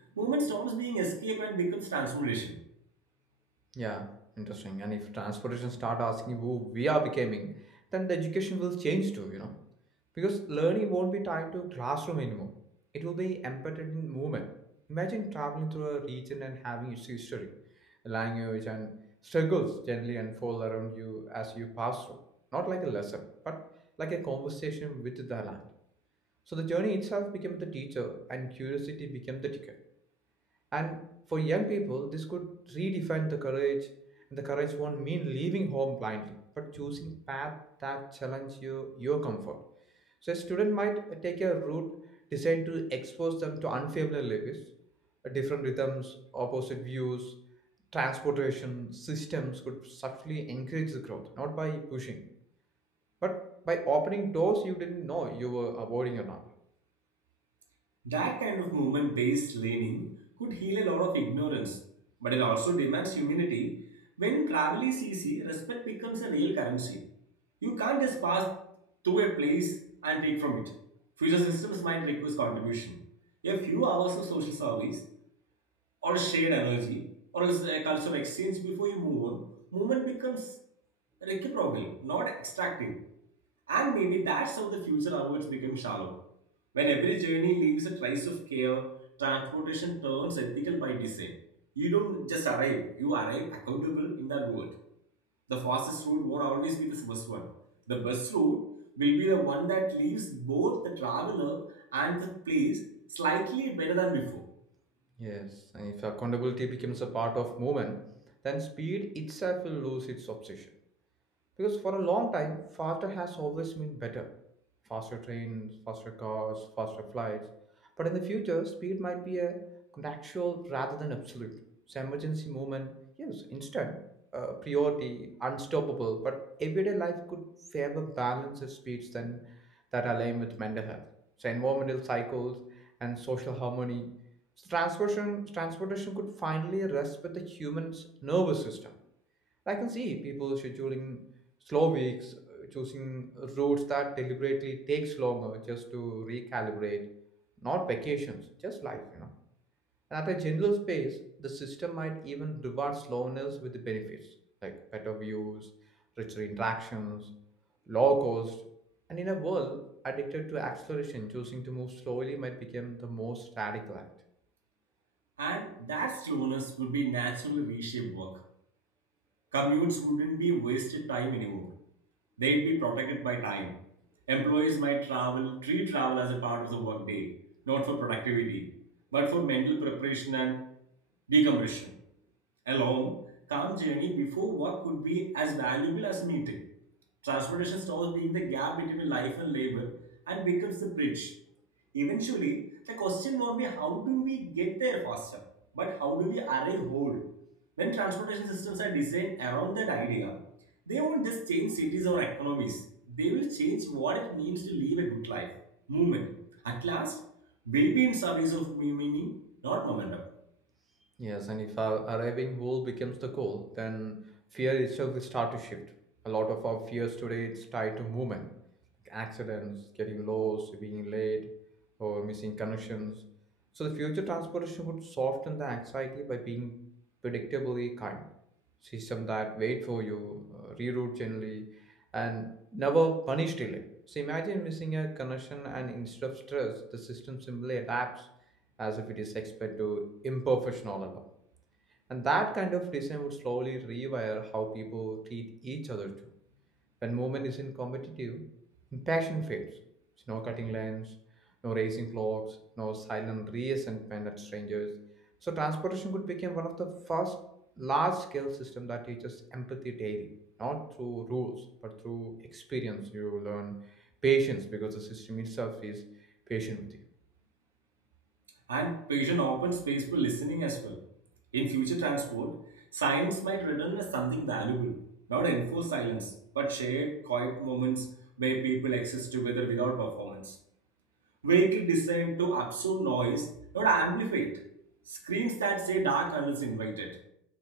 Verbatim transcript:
Movement stops being escape and becomes transformation. Yeah, interesting. And if transportation start asking who we are becoming, then the education will change too, you know. Because learning won't be tied to classroom anymore. It will be embedded in movement. Imagine traveling through a region and having its history, language, and struggles gently unfold around you as you pass through. Not like a lesson, but like a conversation with the land. So the journey itself became the teacher, and curiosity became the ticket. And for young people, this could redefine the courage. And the courage won't mean leaving home blindly, but choosing path that challenge your, your comfort. So a student might take a route designed to expose them to unfamiliar lives, uh, different rhythms, opposite views, transportation systems could subtly encourage the growth, not by pushing, but by opening doors you didn't know you were avoiding or not. That kind of movement based learning could heal a lot of ignorance, but it also demands humility. When travel is easy, respect becomes a real currency. You can't just pass through a place and take from it. Future systems might request contribution. A few hours of social service, or shared energy, or else a cultural exchange before you move on, movement becomes reciprocal, not extractive. And maybe that's how the future onwards become shallow. When every journey leaves a trace of care, transportation turns ethical by design. You don't just arrive, you arrive accountable in that world. The fastest route won't always be the best one. The best route will be the one that leaves both the traveler and the place slightly better than before. Yes, and if accountability becomes a part of movement, then speed itself will lose its obsession. Because for a long time, faster has always been better. Faster trains, faster cars, faster flights. But in the future, speed might be a contextual rather than absolute. So emergency movement, yes, instant, uh, priority, unstoppable. But everyday life could favor balanced speeds than that align with mental health. So environmental cycles and social harmony. So transportation, transportation could finally respect the human's nervous system. I can see people scheduling slow weeks, uh, choosing routes that deliberately takes longer just to recalibrate, not vacations, just life, you know. And at a general space, the system might even reward slowness with the benefits like better views, richer interactions, low cost. And in a world addicted to acceleration, choosing to move slowly might become the most radical act. And that slowness would be naturally reshape work. Commutes wouldn't be wasted time anymore. They'd be protected by time. Employees might travel, treat travel as a part of the workday, not for productivity, but for mental preparation and decompression. A long, calm journey before work could be as valuable as a meeting. Transportation stops being the gap between life and labor and becomes the bridge. Eventually, the question won't be how do we get there faster, but how do we arrive whole? When transportation systems are designed around that idea, they won't just change cities or economies, they will change what it means to live a good life. Movement, at last, will be in service of meaning, not momentum. Yes, and if our arriving goal becomes the goal, then fear itself will start to shift. A lot of our fears today is tied to movement, like accidents, getting lost, being late, or missing connections. So the future transportation would soften the anxiety by being predictably kind. System that wait for you, uh, reroute gently, and never punish delay. So imagine missing a connection, and instead of stress, the system simply adapts as if it is expected to imperfection all along. And that kind of design would slowly rewire how people treat each other too. When movement isn't competitive, passion fades. So no cutting lines, no racing clocks, no silent resentment at strangers. So transportation could become one of the first large-scale system that teaches empathy daily, not through rules, but through experience. You learn patience because the system itself is patient with you. And patient opens space for listening as well. In future transport, silence might return as something valuable, not enforced silence, but shared quiet moments where people exist together without performance. Vehicle designed to absorb noise, not amplify it. Screens that say dark tunnels invited.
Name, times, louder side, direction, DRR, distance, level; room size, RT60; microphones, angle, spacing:
voice 1, 0.2-2.6 58.0-60.1 60.4-61.8 62.2-63.7 64.2-67.0 67.6-68.5 69.0-70.7 71.2-73.0 73.4-75.0 76.0-77.0 77.3-79.4 79.7-80.5 81.2-83.0 83.7-86.1 86.7-88.9 89.2-91.3 91.8-94.7 95.5-97.5 97.9-98.6 99.0-101.6 101.9-102.8 103.1-104.4 165.4-168.3 169.5-171.7 172.4-173.8 174.3-177.3 177.7-178.7 179.1-180.6 181.3-181.9 182.7-183.2 183.5-186.6 187.2-189.9 190.3-191.3 191.9-195.4 195.7-197.2 197.8-200.4 200.9-205.5 205.9-206.3 206.6-207.2 207.7-209.3 209.6-210.2 268.7-271.0 271.5-272.5 272.9-275.0 275.3-278.1 278.4-280.6 281.4-283.5 283.7-284.5 285.1-287.2, right 4 dB, 80° right, 2 dB, 0.4 m, -30 dB
voice 2, 3.8-9.5 10.2-12.5 12.9-14.5 14.9-17.5 18.0-18.9 19.2-22.2 22.5-23.6 24.0-25.6 26.5-29.7 30.7-33.9 34.3-37.5 37.8-39.6 40.2-42.0 42.3-44.6 45.2-47.3 47.9-52.2 53.2-56.4 105.2-108.1 108.4-110.7 111.6-114.3 114.9-117.5 118.0-119.6 119.9-121.5 121.9-122.9 123.2-124.0 124.3-127.4 127.7-129.4 129.9-131.0 131.4-132.8 133.0-134.2 134.6-138.9 139.7-141.3 141.7-147.1 147.6-149.3 150.1-154.2 154.6-155.7 156.2-157.4 157.9-158.6 159.1-164.0 211.2-215.8 216.2-218.5 219.1-221.5 222.0-223.2 223.8-226.9 227.2-228.2 228.9-231.7 232.1-238.3 238.8-241.2 242.1-246.1 247.0-248.4 248.9-249.7 250.3-251.1 251.6-255.1 255.4-257.4 257.8-260.3 260.6-263.7 264.2-266.1 266.5-266.9, right 3 dB, 25° right, 5 dB, 0.6 m, -33 dB
3.4 x 2.0 x 3.8 m, 0.74 s
figure-of-eight pair, 70°, 0 cm